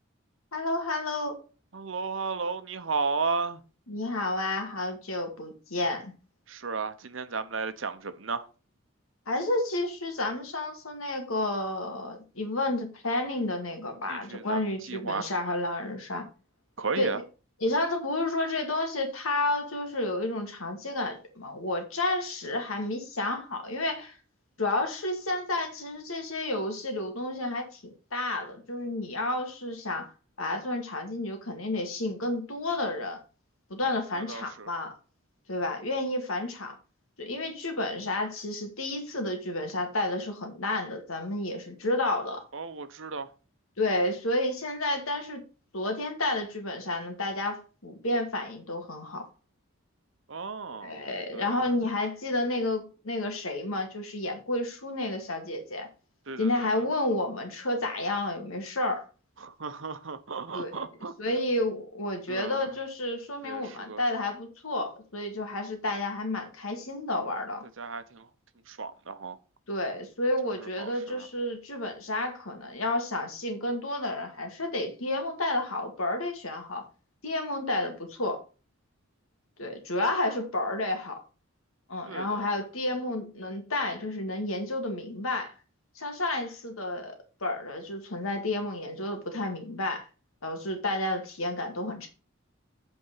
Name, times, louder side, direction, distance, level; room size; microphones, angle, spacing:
voice 1, 0.5-1.4 3.9-6.1 9.3-16.3 17.0-17.2 17.6-24.2 24.6-27.8 28.1-30.1 30.4-33.2 33.7-34.9 35.5-36.8 37.2-42.4 43.8-45.4 45.7-49.3 50.8-55.9 56.4-59.1 60.5-60.8 61.2-67.6 69.7-76.8 77.2-78.4 79.6-81.2 81.9-85.5 86.0-87.2 87.4-90.1 90.4-92.1, left 2 dB, 85° left, 2.2 m, -31 dB
voice 2, 1.7-3.6 6.5-8.5 14.1-15.3 16.8-17.2 34.1-34.7 42.5-43.3 50.3-51.5 56.3-56.8 59.4-61.1 62.3-62.7 63.4-64.0 67.8-68.3 68.7-69.4 70.8-71.3 82.1-82.4, right 4 dB, 65° right, 0.9 m, -34 dB
8.6 x 4.7 x 5.6 m
head